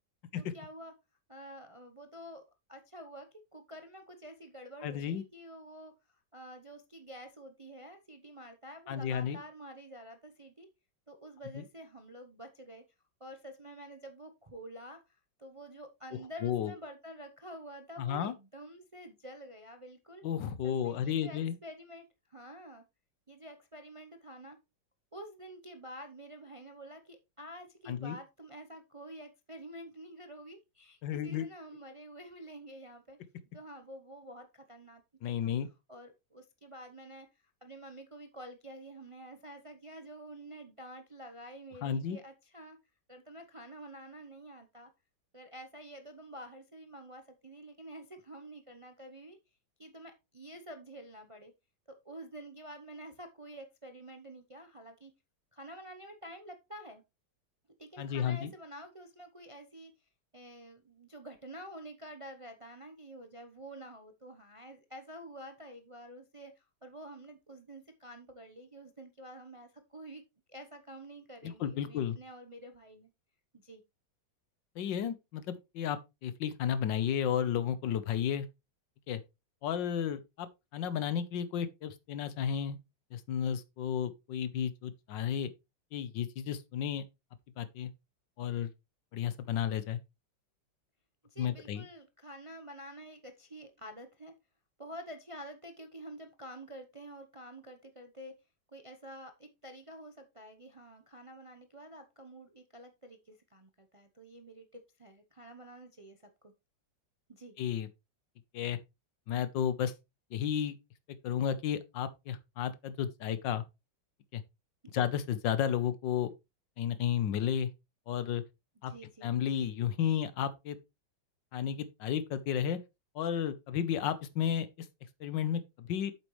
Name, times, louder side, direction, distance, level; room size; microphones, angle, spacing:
voice 1, 0.3-0.9 1.3-2.4 2.7-10.7 11.1-12.8 13.2-20.2 20.6-22.8 23.3-24.6 25.1-33.2 33.5-35.0 35.4-35.5 35.9-42.8 43.1-44.9 45.3-49.4 49.8-51.5 51.9-55.1 55.5-57.0 57.8-59.9 60.3-70.2 70.5-73.1 73.5-73.8 91.2-94.3 94.8-98.4 98.7-106.5 107.3-107.5 114.8-115.1 118.9-119.3, right 1 dB, 30° right, 0.6 m, -49 dB
voice 2, 4.8-5.2 8.9-9.4 11.5-11.6 16.4-16.7 18.0-18.3 20.2-21.6 27.9-28.2 31.0-31.4 35.2-35.7 41.8-42.2 58.0-58.5 71.4-72.2 74.8-78.5 79.1-79.2 79.6-82.8 83.1-85.5 85.9-87.0 87.6-87.9 88.4-88.7 89.1-90.0 91.4-91.8 107.6-107.9 108.5-108.8 109.3-109.9 110.3-110.7 111.2-113.6 114.3-114.4 114.9-116.3 116.8-117.7 118.1-118.4 118.8-118.9 119.2-120.8 121.5-122.8 123.1-124.9 125.2-126.1, left 9 dB, 85° left, 1.6 m, -32 dB
8.6 x 7.5 x 3.1 m
omnidirectional pair, 2.0 m